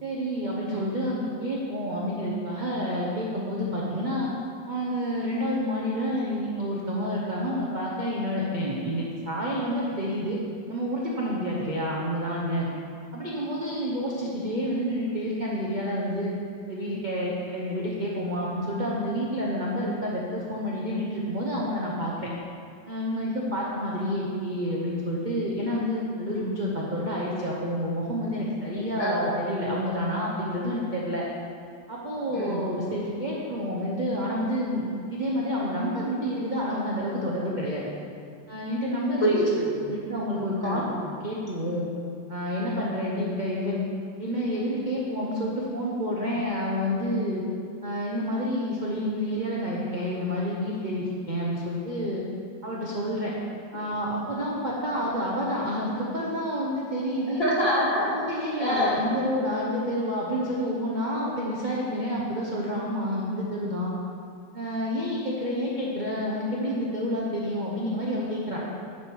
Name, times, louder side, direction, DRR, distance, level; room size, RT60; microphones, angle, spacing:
voice 1, 0.0-4.3 4.7-10.4 10.7-12.7 13.1-16.3 16.6-22.3 22.9-31.2 31.9-34.8 35.1-37.9 38.5-39.4 39.9-40.8 41.2-41.9 42.3-43.8 44.2-47.4 47.8-52.2 52.6-53.3 53.7-57.4 58.1-63.9 64.5-68.6, equal, 40° right, -4 dB, 0.7 m, -29 dB
voice 2, 29.0-29.4 32.3-32.6 39.2-39.7 40.6-40.9 57.4-58.1 58.6-59.0, equal, 50° left, -7 dB, 2.5 m, -25 dB
9.8 x 5.0 x 4.7 m, 2.4 s
omnidirectional pair, 2.0 m